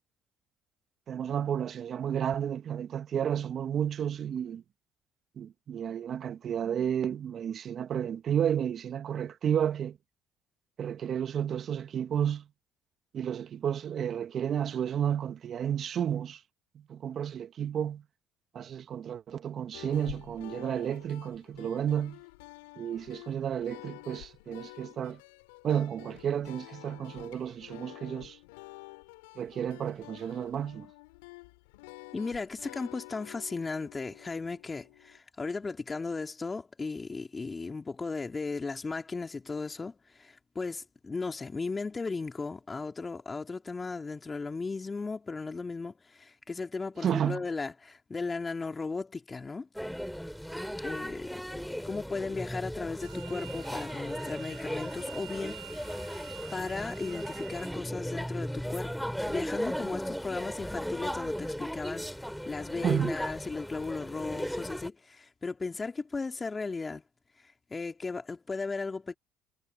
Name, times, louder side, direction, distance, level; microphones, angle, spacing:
voice 1, 1.1-4.6 5.4-10.0 10.8-12.5 13.1-16.4 16.8-18.0 18.5-22.2 22.8-25.2 25.6-28.4 29.4-30.9 47.0-47.4 62.8-63.1, right 9 dB, 55° right, 1.7 m, -32 dB
sound 1, 19.7-35.2, left 26 dB, 85° left, 5.4 m, -49 dB
voice 2, 32.1-49.7 50.8-55.6 56.5-62.1 62.5-67.0 67.7-69.1, left 4 dB, 30° left, 3.0 m, -36 dB
sound 2, 49.8-64.9, equal, ahead, 4.1 m, -36 dB
Wind instrument woodwind instrument, 53.0-57.8, right 18 dB, 85° right, 3.4 m, -49 dB
hypercardioid pair, 60°, 0 cm